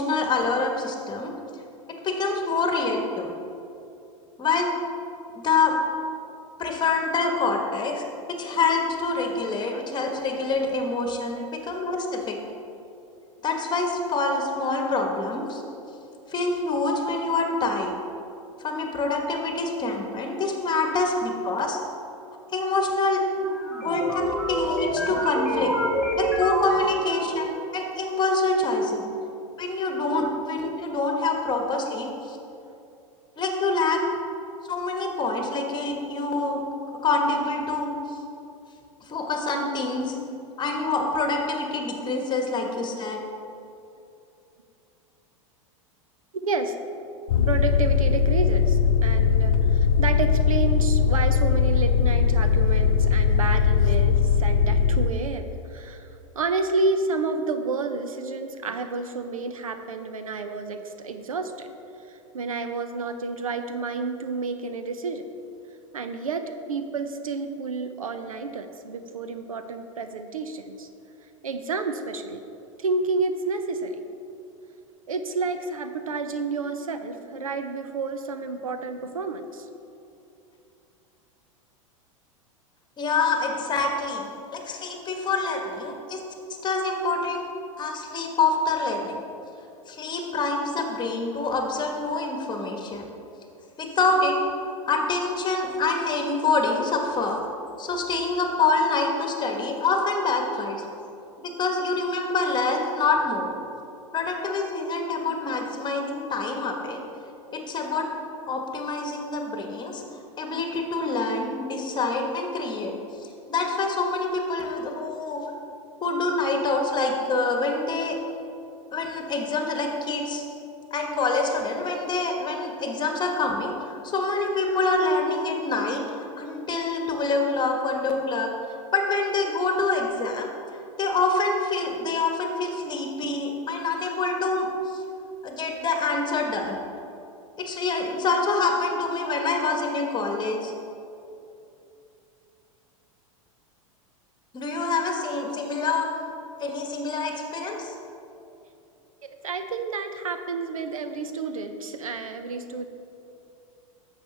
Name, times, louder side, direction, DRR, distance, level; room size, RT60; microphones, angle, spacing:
voice 1, 0.0-1.3 2.0-3.3 4.4-4.7 5.3-5.8 6.6-8.0 8.3-12.4 13.4-15.6 16.3-17.9 18.6-21.8 22.5-23.2 23.8-25.7 26.2-29.0 29.6-32.4 33.4-34.0 34.6-36.6 37.0-37.9 39.0-40.2 40.6-43.2 83.0-86.2 86.6-87.5 87.8-89.2 89.9-93.1 93.8-94.4 94.9-97.4 97.8-100.9 101.4-103.5 104.1-107.0 107.5-108.1 108.5-110.0 110.4-112.9 113.2-115.4 116.0-118.2 118.9-120.4 120.9-128.5 128.9-135.0 135.4-136.8 137.6-140.7 144.5-146.1 146.6-147.9, left 3 dB, 25° left, 3 dB, 1.3 m, -26 dB
voice 2, 23.1-23.6 26.9-27.0 30.2-30.3 34.1-34.2 42.5-42.6 46.4-46.7 47.3-56.1 56.3-61.7 62.1-65.3 65.9-70.9 71.4-72.4 72.8-74.0 75.1-79.7 147.6-147.7 149.2-152.9, right 4 dB, 90° right, 8 dB, 0.6 m, -30 dB
sound 1, 23.4-27.6, equal, ahead, 1.9 m, -28 dB
sound 2, 47.3-55.1, left 6 dB, 75° left, 0.4 m, -20 dB
10.0 x 7.3 x 3.3 m, 2.7 s
hypercardioid pair, 95°, 17 cm